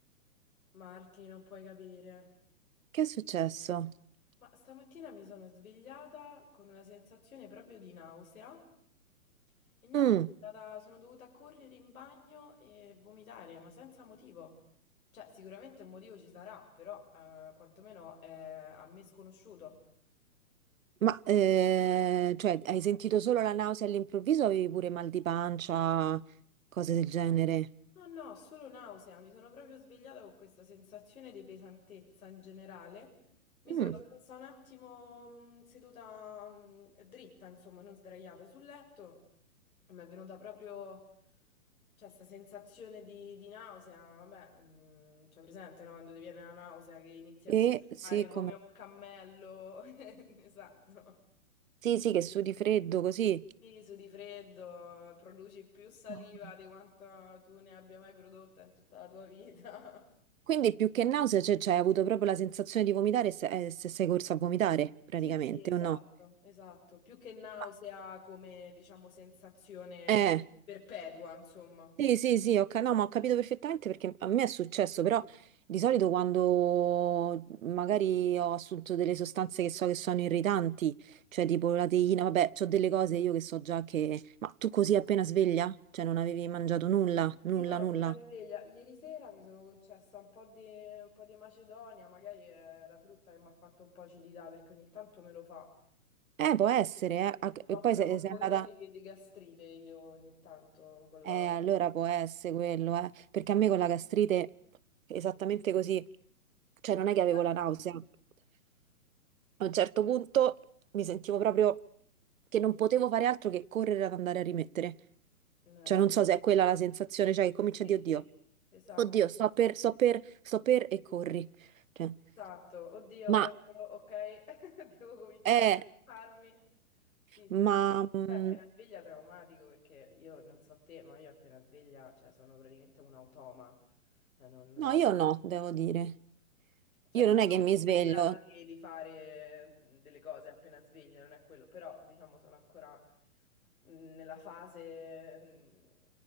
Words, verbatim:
Marti, non puoi capire. Che è successo? Ma stamattina mi sono svegliata con una sensazione proprio di nausea e niente, sono Mm, andata- sono dovuta correre in bagno e vomitare, ma senza motivo. Cioè, sicuramente un motivo ci sarà, però eh, quantomeno è a me sconosciuto. ma eh, cioè, hai sentito solo la nausea all'improvviso o avevi pure mal di pancia, cose del genere? No, no, solo nausea, mi sono proprio svegliata con questa sensazione di pesantezza in generale. Mi sono Mm, messa un attimo mh, seduta mh, dritta, insomma, non sdraiata sul letto. Mi è venuta proprio, cioè, questa sensazione di, di nausea. Vabbè, mh, c'è presente, no? Quando ti viene la nausea che inizi a e sì, sudare come... come un cammello. Esatto. Sì, sì, che su di freddo così. Sì, su di freddo, produci più saliva di quanta tu ne abbia mai prodotta in tutta la tua vita. Quindi più che nausea, cioè, cioè, hai avuto proprio la sensazione di vomitare e se, eh, se sei corsa a vomitare, Sì, praticamente, o no? esatto, esatto. Più che nausea come, diciamo, sensazione Eh. perpetua, insomma. Sì, sì, sì, ho, ca- no, ma ho capito perfettamente perché a me è successo, però di solito quando magari ho assunto delle sostanze che so che sono irritanti, cioè tipo la teina, vabbè, c'ho delle cose io che so già che... Ma tu così appena sveglia? Cioè non avevi mangiato nulla, Io nulla, appena nulla? sveglia, ieri sera mi sono concessa un po' di, un po' di macedonia, magari è la frutta che mi ha fatto un po' acidità perché ogni tanto me lo fa. Eh, può essere, eh. Ah, e poi Soffro sei, sei molto andata... di, di gastrite io ogni tanto con Eh, la... allora può essere quello, eh. Perché a me con la gastrite esattamente così, cioè non è che avevo la nausea. A un certo punto mi sentivo proprio che non potevo fare altro che correre ad andare a rimettere. Cioè, Eh, non so se è quella la sensazione, cioè che comincia a dire, oddio, sì, oddio, esatto, sto per, sto per, sto per e corri. Cioè, esatto. Oddio, ma, ecco, ok, devo cominciare a eh, farmi. Sì, sì, sì. ma, Poi mm, appena sveglia è traumatico perché io non so te, ma io appena sveglia, cioè, sono praticamente un automa. Cioè, no, non... io no, devo dire. Io Cioè, non è che mi sono in grado sveglio. di, di fare delle cose appena sveglia, non è quello, però diciamo sono ancora mh, nella fase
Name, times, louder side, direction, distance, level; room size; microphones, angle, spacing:
voice 1, 0.7-2.3 4.4-8.7 9.8-10.1 10.4-14.6 15.1-19.8 28.0-33.2 33.6-39.3 39.9-41.1 42.0-47.7 48.0-51.2 53.6-60.1 65.2-70.3 70.7-72.0 87.5-95.8 97.7-101.9 107.3-107.4 115.7-116.1 117.8-118.3 118.7-119.2 122.4-125.7 126.1-126.7 127.4-127.6 128.3-133.8 134.4-135.0 137.1-143.1 143.8-146.2, left 7 dB, 75° left, 7.3 m, -49 dB
voice 2, 2.9-3.9 9.9-10.3 21.0-26.2 26.8-27.7 33.7-33.9 47.5-47.8 48.1-48.5 51.8-53.4 60.5-66.0 70.1-70.4 72.0-75.2 75.7-81.0 81.3-88.1 96.4-98.7 101.3-104.5 105.1-106.1 106.8-108.0 109.6-110.5 110.9-111.8 112.5-114.9 115.9-118.2 119.0-121.5 122.0-122.2 123.3-123.5 125.4-125.8 127.5-128.5 134.8-136.2 137.1-138.3, right 10 dB, 65° right, 1.1 m, -29 dB
29.0 x 25.5 x 7.1 m
hypercardioid pair, 155°, 42 cm